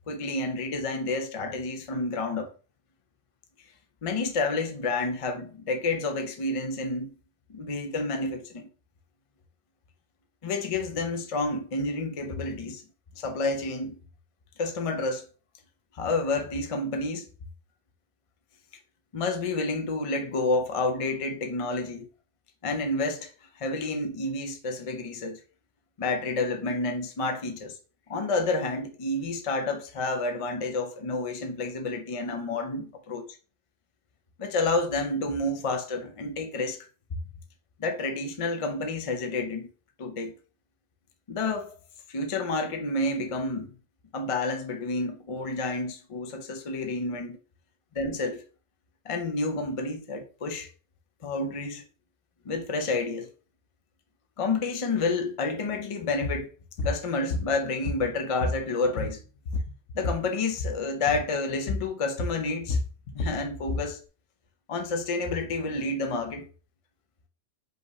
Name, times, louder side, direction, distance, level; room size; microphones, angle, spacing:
voice 1, 0.1-2.5 4.0-7.1 7.5-8.7 10.4-12.8 13.2-14.0 14.6-15.3 15.9-17.3 19.1-22.0 22.6-25.4 26.0-27.7 28.1-33.3 34.4-36.8 37.8-39.7 40.0-40.3 41.3-41.8 42.1-43.7 44.1-47.4 47.9-48.4 49.1-50.7 51.2-51.8 52.5-53.3 54.4-56.5 56.8-59.2 59.9-62.8 63.1-64.0 64.7-66.5, left 3 dB, 45° left, 0.4 m, -29 dB
sound 1, 56.2-56.4 56.8-57.0 57.3-58.1 58.4-60.2 60.5-60.8 61.1-61.3 61.7-61.9 62.2-63.9, left 2 dB, 85° left, 1.1 m, -30 dB
5.0 x 2.9 x 3.0 m
omnidirectional pair, 1.2 m